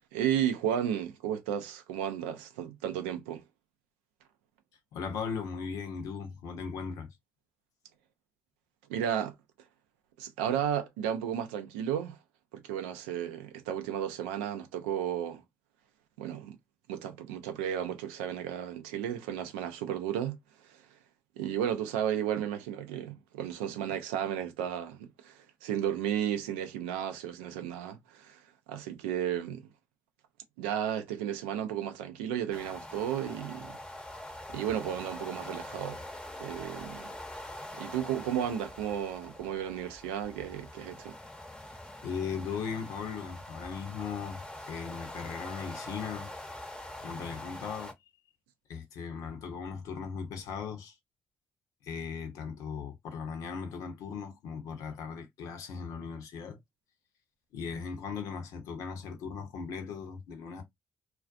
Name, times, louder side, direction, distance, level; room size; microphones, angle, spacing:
voice 1, 0.1-3.4 8.9-9.3 10.2-12.2 12.5-15.4 16.2-16.6 16.9-20.8 21.4-28.4 28.7-29.7 30.6-33.8 34.5-36.0 36.4-37.2 37.8-41.2, right 10 dB, 90° right, 0.4 m, -33 dB
voice 2, 4.9-7.1 42.0-46.3 47.0-47.9 48.7-51.0 51.8-56.6 57.5-60.6, left 6 dB, 75° left, 0.6 m, -38 dB
sound 1, 32.5-47.9, left 1 dB, 15° left, 0.7 m, -44 dB
2.4 x 2.2 x 2.4 m
hypercardioid pair, 50°, 6 cm